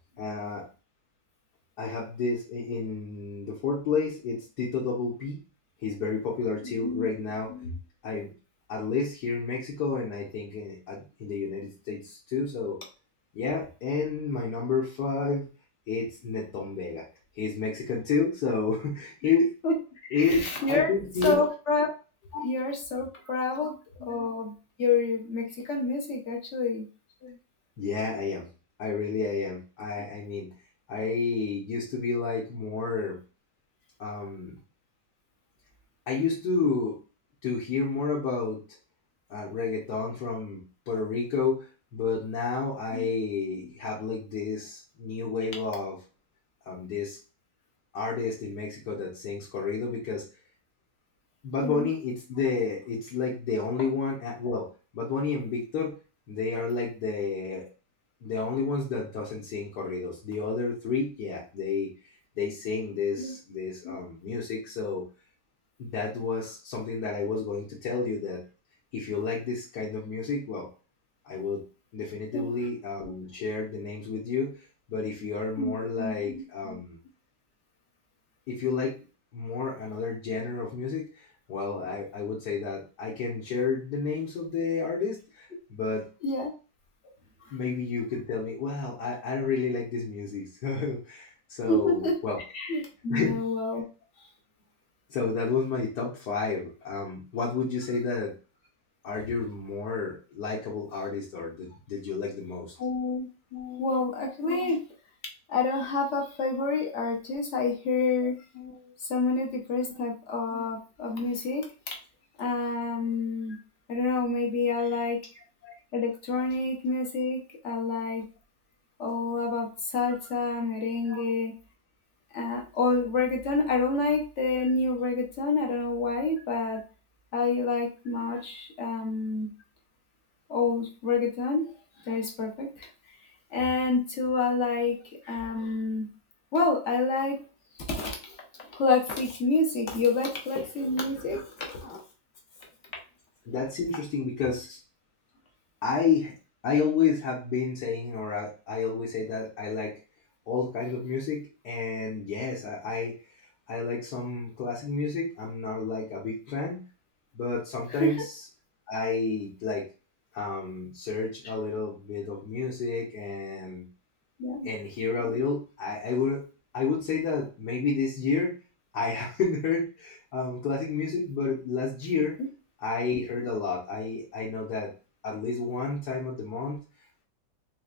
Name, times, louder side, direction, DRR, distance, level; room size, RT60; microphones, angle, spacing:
voice 1, 0.2-0.7 1.8-5.4 5.8-7.7 8.0-8.3 8.7-12.8 13.3-15.5 15.9-17.0 17.4-19.5 20.1-20.4 20.7-21.4 22.3-22.5 23.6-23.7 24.0-24.2 27.2-27.3 27.8-28.5 28.8-30.5 30.9-33.2 34.0-34.6 36.1-37.0 37.4-38.6 39.3-46.0 46.7-47.2 47.9-50.2 51.4-54.7 54.9-56.0 56.3-57.6 58.2-61.9 62.4-65.0 65.8-68.4 68.9-70.7 71.2-71.6 71.9-74.6 74.9-77.0 78.5-79.0 79.3-86.1 87.5-92.4 93.1-93.4 95.1-98.3 99.0-102.7 103.5-103.9 104.5-104.7 108.5-108.9 109.8-110.0 115.6-115.7 121.1-121.2 143.5-144.8 145.8-146.3 146.6-150.0 150.5-153.2 153.7-156.8 157.3-158.3 158.9-159.8 160.3-163.9 164.6-166.5 166.7-168.5 168.9-172.4 172.8-174.9 175.2-176.8, left 4 dB, 65° left, -4 dB, 1.5 m, -30 dB
voice 2, 20.1-20.9 21.2-21.9 22.4-23.7 24.0-24.5 24.8-26.9 42.9-43.1 51.6-51.9 63.2-63.3 72.3-72.5 75.6-75.7 76.0-76.1 86.2-86.5 87.5-87.6 91.7-92.2 92.5-93.8 102.8-103.3 103.8-104.8 105.5-108.4 109.0-111.7 112.4-113.6 113.9-115.2 115.9-118.2 119.0-121.5 122.3-126.8 127.3-129.5 130.5-131.7 132.0-132.9 133.5-135.0 135.2-136.1 136.5-137.4 137.8-142.0 143.5-143.6 157.9-158.1 164.4-164.7, left 3 dB, 45° left, 0 dB, 1.1 m, -28 dB
4.2 x 3.2 x 2.4 m, 0.34 s
omnidirectional pair, 2.0 m